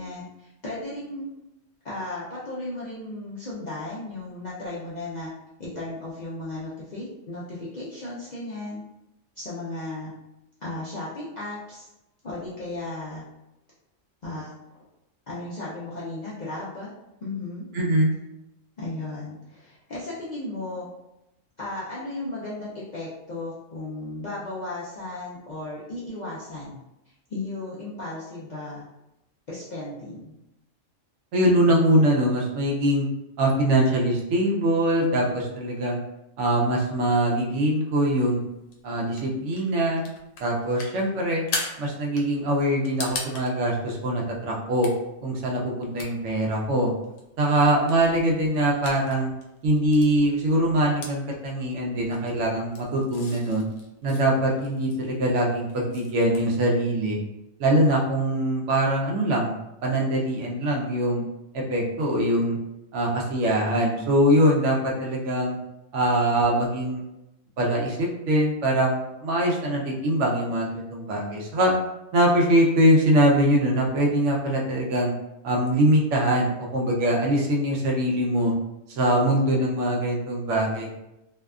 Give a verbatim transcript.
Eh, puwede ring, ah, patuloy mo ring sundan yung na-try mo na na i-turn off yung mga notifi notifications ganyan, sa mga, ah, shopping apps o di kaya, ah, ano yung sabi mo kanina, Grab? Mhm. Mm. Ayun. Eh, sa tingin mo, ah, ano yung magandang epekto kung babawasan or iiwasan yung impulsive, ah, spending? Ayun, unang-una 'no, mas magiging, ah, financially stable tapos talagang, ah, mas mage-gain ko yung, ah, disiplina. Tapos siyempre mas nagiging aware din ako sa mga gastos ko, nata-track ko kung saan napupunta yung pera ko. Saka mahalaga din na parang hindi siguro mahalagang katangian din na kailangang matutunan nun, na dapat hindi talaga laging pagbigyan yung sarili, lalo na kung parang ano lang, panandalian lang yung epekto o yung, ah, kasiyahan. So yun, dapat talagang, ah, maging palaisip din para maayos na natitimbang yung mga ganitong bagay. Saka na-appreciate ko yung sinabi niyo 'no, na puwede nga pala talagang, um, limitahan o kumbaga alisin yung sarili mo sa mundo ng mga ganitong bagay.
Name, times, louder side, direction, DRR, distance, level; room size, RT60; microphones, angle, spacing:
voice 1, 0.0-1.3 1.8-5.3 5.6-8.8 9.4-10.1 10.6-11.9 12.2-13.2 14.2-14.5 15.3-16.9 17.2-17.7 18.8-20.9 21.6-26.8 27.3-28.9 29.5-30.3, left 2 dB, 55° left, -8 dB, 0.5 m, -35 dB
voice 2, 17.7-18.1 31.3-33.1 33.4-36.0 36.4-38.4 38.8-40.0 40.4-41.4 41.8-44.9 45.2-46.9 47.4-49.3 49.6-53.6 54.0-57.2 57.6-61.2 61.5-62.6 62.9-65.6 65.9-67.0 67.6-71.7 72.1-75.1 75.4-78.5 78.9-81.0, right 1 dB, 70° right, -1 dB, 0.9 m, -23 dB
sound 1, 38.4-56.6, left 3 dB, 90° left, 1.0 m, -41 dB
2.7 x 2.3 x 2.2 m, 0.91 s
omnidirectional pair, 1.3 m